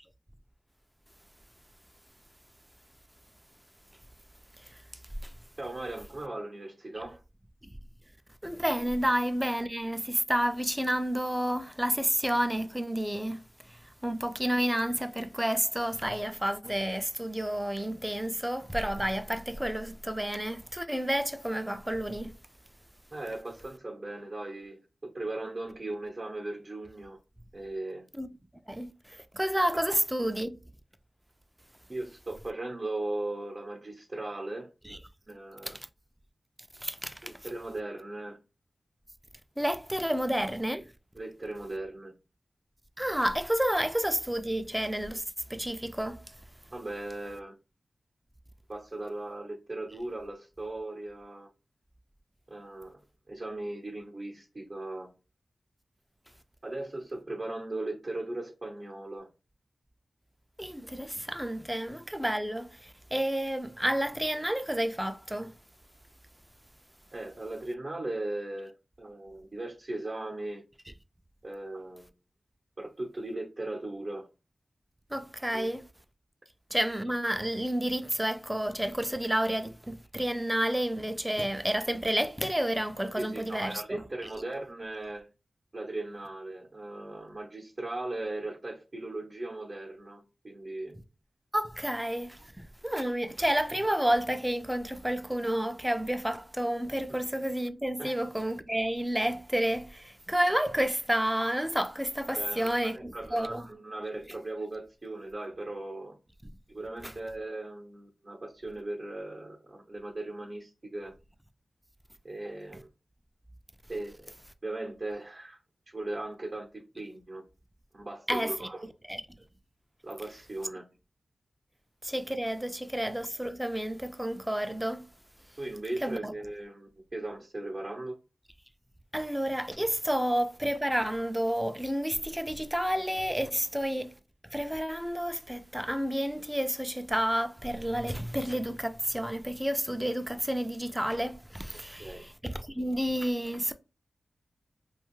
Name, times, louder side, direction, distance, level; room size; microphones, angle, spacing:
voice 1, 5.6-7.2 23.1-27.2 27.5-28.1 31.9-34.7 35.3-35.8 37.2-38.4 41.1-42.1 46.7-47.6 48.7-51.5 52.5-53.0 53.3-55.1 56.6-59.3 67.1-70.6 71.4-72.1 72.8-74.3 75.5-75.7 83.1-85.3 85.7-91.0 97.1-97.2 98.0-98.2 102.4-106.2 106.7-111.1 112.2-112.9 113.9-114.3 114.6-115.6 115.9-117.4 117.9-118.9 120.0-120.8 125.6-128.2 142.0-142.2, right 2 dB, 45° right, 0.6 m, -38 dB
voice 2, 8.4-13.4 13.7-22.3 28.2-28.3 28.7-30.6 34.9-35.0 35.7-35.8 36.8-37.3 39.6-40.9 43.0-45.2 45.5-46.2 60.6-65.5 75.1-75.8 76.7-84.0 91.5-103.6 107.0-107.1 118.3-118.5 119.1-119.2 122.0-125.1 126.0-126.3 129.1-134.1 134.5-143.7, right 1 dB, 10° right, 0.3 m, -30 dB
2.5 x 2.3 x 3.1 m
cardioid pair, 60°, 0 cm